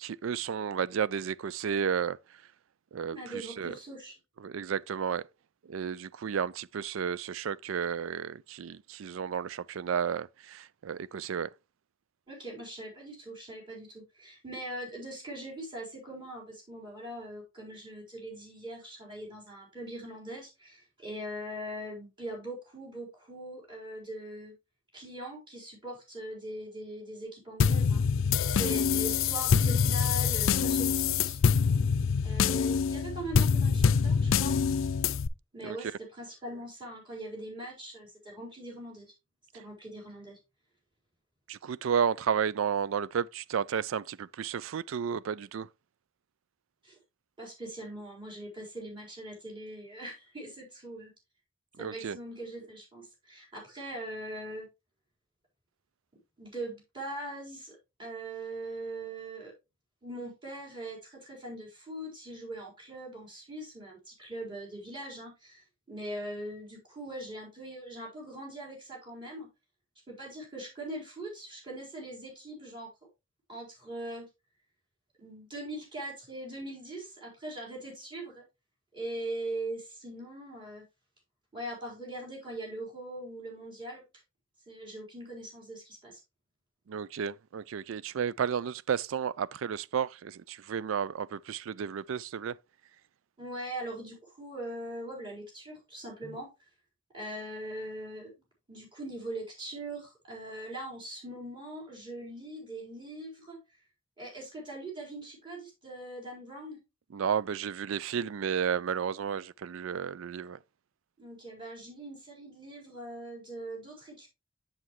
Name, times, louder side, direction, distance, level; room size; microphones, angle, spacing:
voice 1, 0.0-2.2 2.9-3.7 4.4-5.2 5.7-11.5 35.6-35.9 41.5-45.7 51.8-52.2 86.9-92.5 107.1-110.6, right 7 dB, 70° right, 0.4 m, -32 dB
voice 2, 3.1-4.1 12.3-24.5 24.9-28.0 28.4-31.4 32.2-34.6 35.5-39.1 39.5-40.4 46.8-46.9 47.4-51.1 51.8-54.7 56.4-59.5 60.0-69.5 70.1-72.9 73.5-74.3 75.2-78.5 78.9-80.8 81.5-84.0 84.7-86.2 93.4-96.5 97.1-98.3 98.7-103.6 104.2-106.8 111.2-114.3, right 1 dB, 25° right, 4.2 m, -41 dB
sound 1, 27.6-35.3, left 6 dB, 70° left, 0.4 m, -25 dB
7.8 x 7.2 x 3.0 m
head